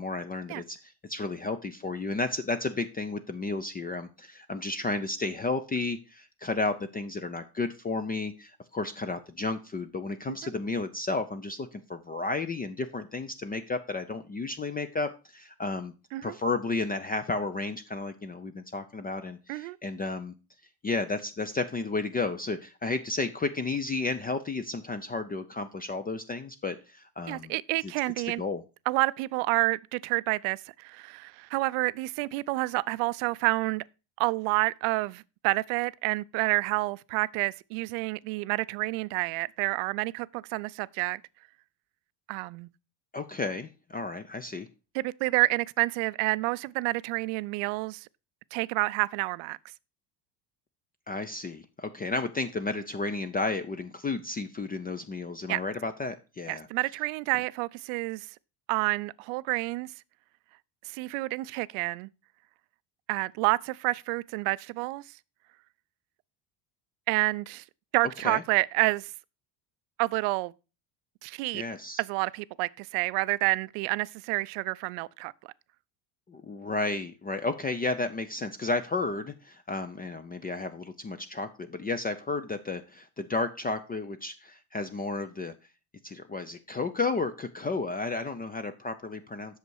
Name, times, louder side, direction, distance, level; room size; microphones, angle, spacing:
voice 1, 0.0-15.9 16.2-20.3 20.8-27.5 28.4-28.6 43.1-44.7 51.1-56.7 68.2-68.4 71.5-72.0 76.3-85.5 86.0-89.6, left 3 dB, 20° left, 0.5 m, -32 dB
voice 2, 27.3-28.4 28.9-33.8 34.2-41.2 42.3-42.7 44.9-48.1 48.5-49.6 55.5-55.6 56.5-58.3 58.7-59.9 60.8-62.1 63.1-65.0 67.1-67.6 67.9-69.1 70.0-70.5 71.2-71.6 72.0-75.3, right 23 dB, 80° right, 0.6 m, -29 dB
8.2 x 6.4 x 4.6 m
cardioid pair, 115°, 49 cm